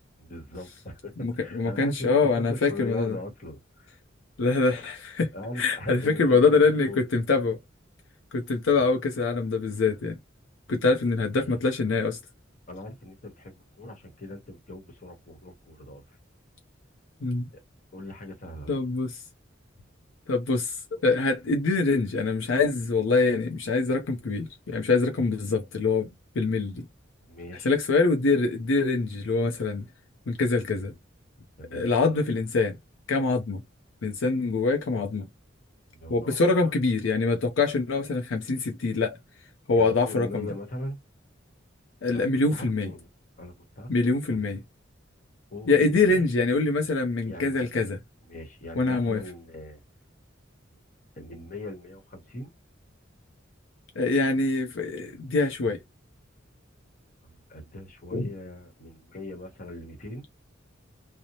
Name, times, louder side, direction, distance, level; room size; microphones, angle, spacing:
voice 1, 0.2-4.0 5.3-7.0 8.7-8.9 10.8-10.9 11.2-11.6 12.7-16.0 17.5-17.6 17.9-18.8 27.2-27.7 31.6-31.8 35.9-36.7 39.7-41.0 42.1-43.1 43.4-44.4 45.5-46.2 47.2-47.8 48.2-49.8 51.2-52.5 57.2-60.2, left 1 dB, 40° left, 1.0 m, -40 dB
voice 2, 1.2-3.2 4.4-5.3 5.6-7.6 8.3-10.2 10.7-12.2 17.2-17.4 18.7-19.2 20.3-26.1 26.4-26.8 27.6-29.8 30.3-30.9 31.7-32.8 33.1-33.6 34.0-35.3 36.1-39.2 39.7-40.5 42.0-42.9 43.9-44.6 45.7-48.0 48.8-49.2 54.0-55.8 58.1-58.3, left 3 dB, 75° left, 0.5 m, -24 dB
2.7 x 2.0 x 2.9 m
head